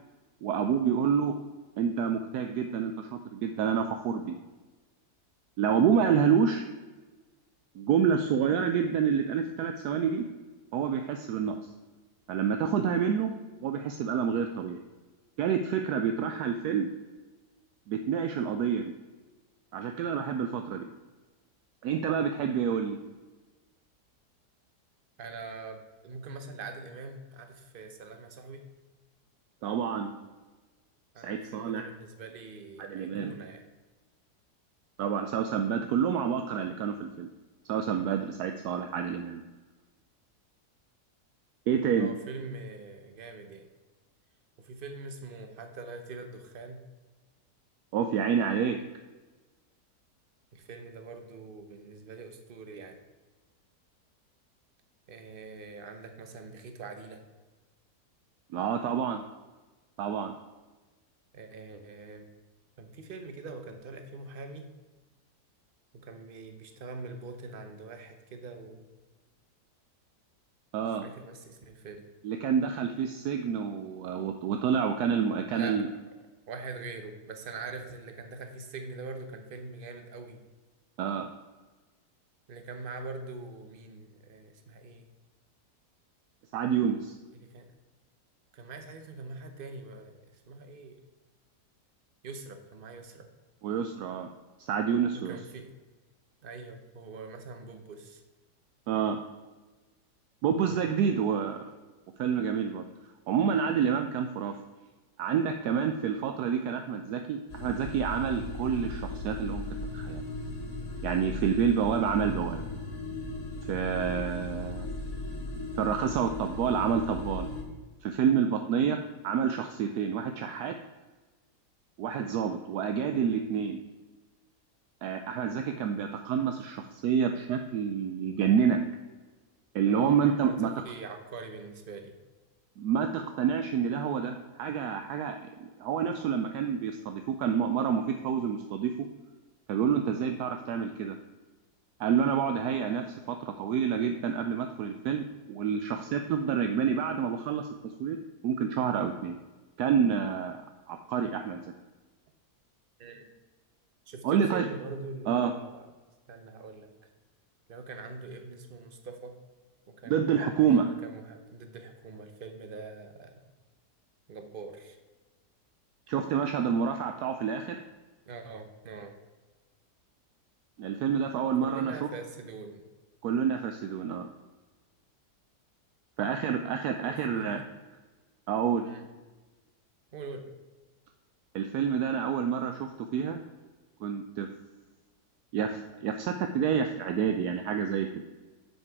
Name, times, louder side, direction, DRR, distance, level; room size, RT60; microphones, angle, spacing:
voice 1, 0.4-1.4 1.8-4.4 5.6-6.7 7.8-10.3 10.7-11.6 12.3-13.3 13.6-14.8 15.4-16.9 17.9-18.9 19.7-20.9 21.8-23.0 29.6-30.1 31.2-31.9 32.8-33.3 35.0-37.3 37.7-39.4 41.7-42.1 47.9-48.8 58.5-59.2 60.0-60.3 70.7-71.0 72.2-75.9 81.0-81.3 86.5-87.2 93.6-94.3 94.7-95.4 98.9-99.2 100.4-101.6 102.2-102.8 103.3-104.6 105.2-109.6 109.9-110.2 111.0-112.6 113.7-114.9 115.8-117.5 118.0-119.0 119.2-120.8 122.0-123.8 125.0-128.8 129.7-130.7 132.8-138.9 139.7-141.1 142.0-147.7 148.0-148.2 148.4-149.3 149.8-150.6 150.9-151.7 154.2-154.7 155.3-155.5 160.1-160.9 166.1-167.8 170.8-172.1 173.2-174.3 176.2-177.6 178.5-178.9 181.5-183.4 184.0-184.5 185.5-188.2, right 7 dB, 75° right, 6 dB, 1.1 m, -28 dB
voice 2, 25.2-28.6 31.1-33.6 42.0-43.7 44.6-46.8 50.5-53.0 55.1-57.2 61.3-62.3 62.8-64.7 65.9-68.9 70.9-72.0 75.5-75.8 76.5-80.4 82.5-85.1 87.4-87.7 88.5-91.0 92.2-93.3 95.1-95.7 96.4-98.2 129.9-132.2 153.0-153.3 154.1-155.9 156.3-156.9 157.7-159.4 159.9-163.4 164.3-165.0 168.3-169.1 171.6-172.9 177.0-177.7 178.8-179.1 180.1-180.5, right 3 dB, 40° right, 6 dB, 0.9 m, -43 dB
sound 1, 107.5-117.6, left 2 dB, 70° left, 1.9 m, -37 dB
7.3 x 6.5 x 4.7 m, 1.2 s
omnidirectional pair, 1.8 m